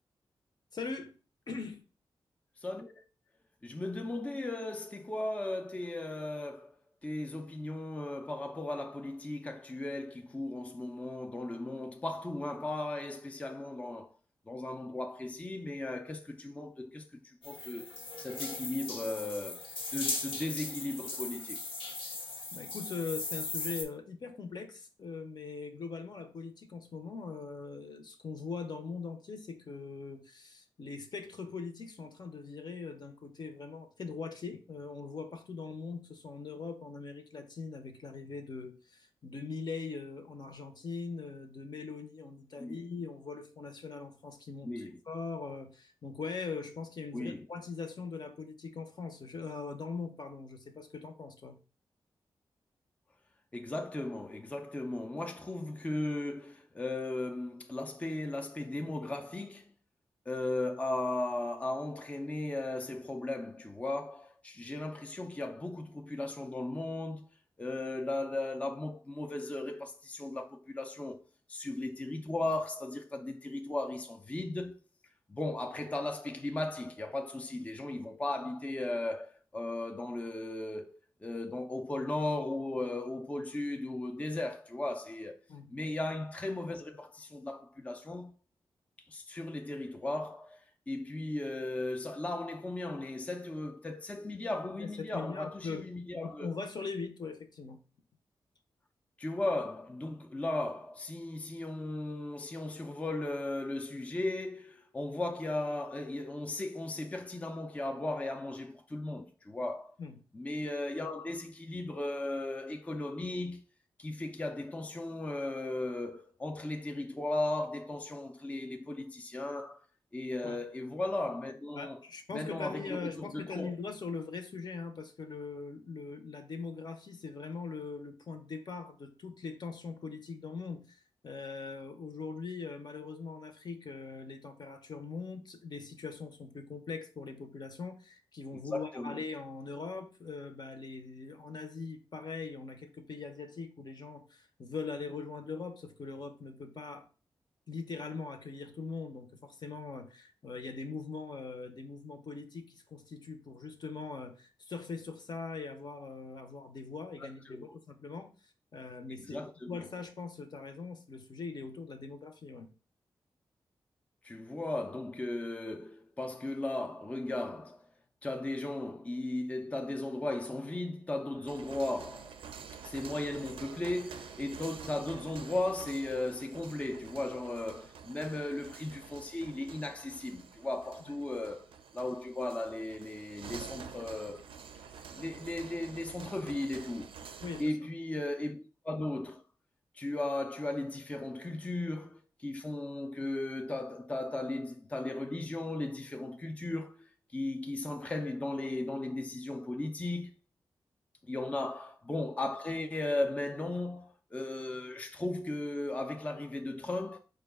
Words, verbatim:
Salut! Salut. Je me demandais, euh, c'était quoi euh, tes, euh, tes opinions euh, par rapport à la politique actuelle qui court en ce moment dans le monde, partout, hein, pas spécialement dans, dans un endroit précis, mais euh, qu'est-ce que tu montes, qu'est-ce que tu penses de cet équilibre, euh, de ce déséquilibre politique? Bah écoute, euh, c'est un sujet euh, hyper complexe, euh, mais globalement, la politique en ce moment, euh, ce qu'on voit dans le monde entier, c'est que les spectres politiques sont en train de virer euh, d'un côté vraiment très droitier. Euh, on le voit partout dans le monde, que ce soit en Europe, en Amérique latine, avec l'arrivée de, de Milei euh, en Argentine, euh, de Meloni en Italie. On voit le Front National en France qui monte très Oui, fort. euh. donc ouais, euh, je pense qu'il y a une vraie oui. droitisation de la politique en France, Je- euh, dans le monde, pardon. Je sais pas ce que tu en penses, toi. Exactement, exactement. Moi, je trouve que euh, l'aspect, l'aspect démographique euh, a, a entraîné euh, ces problèmes, tu vois. J'ai l'impression qu'il y a beaucoup de population dans le monde, euh, la, la- la mau- mauvaise répartition de la population sur les territoires, c'est-à-dire que tu as des territoires, ils sont vides. Bon, après, tu as l'aspect climatique, il n'y a pas de souci. Les gens, ils vont pas habiter euh, euh, dans le, euh, dans- au pôle Nord ou euh, au pôle Sud ou au désert, tu vois. C'est... Ouais. Mais il y a une très mauvaise répartition de la population sur les territoires. Et puis, euh, ça- là, on est combien? On est sept, euh, peut-être sept milliards ou huit Ouais, sept milliards. On va milliards. toucher huit euh, milliards on, on de, va sur les huit, ouais, effectivement. tu vois, donc là, si, si on, si on survole euh, le sujet, on voit qu'il y a, euh, on sait, on sait pertinemment qu'il y a à boire et à manger pour tout le monde, tu vois. Hmm. Mais euh, il y a un déséquilibre euh, économique qui fait qu'il y a des tensions euh, entre les territoires, des tensions entre les, les politiciens. Et, Ouais. euh, et voilà, Bah, maintenant, je pense que tu maintenant as mis, avec le euh, je retour pense de que tu mis le Trump, doigt sur le vrai sujet, hein, parce que le, le- la démographie, c'est vraiment le, le point de départ de toutes les tensions politiques dans le monde. Euh, aujourd'hui, euh, malheureusement en Afrique, euh, les températures montent, les situations sont plus complexes pour les populations qui vont vouloir exactement. aller en Europe. Euh, bah, les, en Asie, pareil, on a quelques pays asiatiques où les gens veulent aller rejoindre l'Europe, sauf que l'Europe ne peut pas littéralement accueillir tout le monde. Donc forcément, euh, euh, il y a des mouvements, euh, des mouvements politiques qui se constituent pour justement euh, surfer sur ça et avoir, euh, avoir des voix et gagner des voix tout Exactement. simplement. Euh, mais c'est toi Exactement. ça, je pense, tu as raison, le sujet il est autour de la démographie. Ouais. Tu vois, donc, euh, parce que là, regarde, tu as des gens, tu as des endroits, ils sont vides, tu as d'autres endroits, c'est moyennement peuplé, et tu as d'autres endroits, c'est euh, c'est comblé, tu vois, genre, euh, même euh, le prix du foncier, il est inaccessible, tu vois, partout, euh, là où tu vois, là, les, les, les centres, euh, les, les, les, les centres-villes et tout. Oui, bien Et sûr. puis, euh, et pas d'autres. Tu as, tu as les différentes cultures qui font que tu as, les, t'as les religions, les différentes cultures qui, qui s'imprègnent dans les, dans les décisions politiques. Il y en a. Bon, après, euh, maintenant, euh, je trouve que avec l'arrivée de Trump,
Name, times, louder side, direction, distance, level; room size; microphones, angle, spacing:
voice 1, 0.7-1.2 1.5-1.8 22.5-51.6 85.5-85.7 94.8-97.8 110.0-110.2 120.4-120.6 121.8-147.1 147.7-158.3 158.7-159.4 159.7-162.7 181.0-181.1 187.4-187.8, left 4 dB, 55° left, 0.7 m, -41 dB
voice 2, 2.6-3.0 3.6-6.8 7.0-14.1 14.5-19.6 19.9-21.6 42.6-42.8 44.6-45.0 47.1-47.5 53.5-59.7 60.3-67.3 67.6-71.2 71.5-74.8 75.3-85.4 85.7-88.4 89.1-96.5 99.2-109.9 110.3-113.6 114.0-119.8 120.1-122.0 122.3-123.8 138.5-139.2 157.2-157.8 159.2-159.9 164.2-167.9 168.2-172.4 172.8-181.7 181.9-184.4 185.2-187.1 187.6-189.4 189.9-200.3 201.2-207.2, left 2 dB, 15° left, 0.4 m, -36 dB
sound 1, 17.4-23.8, left 3 dB, 85° left, 0.9 m, -38 dB
sound 2, 171.3-187.8, right 6 dB, 85° right, 0.4 m, -48 dB
4.5 x 2.3 x 3.4 m
wide cardioid pair, 90°, 9 cm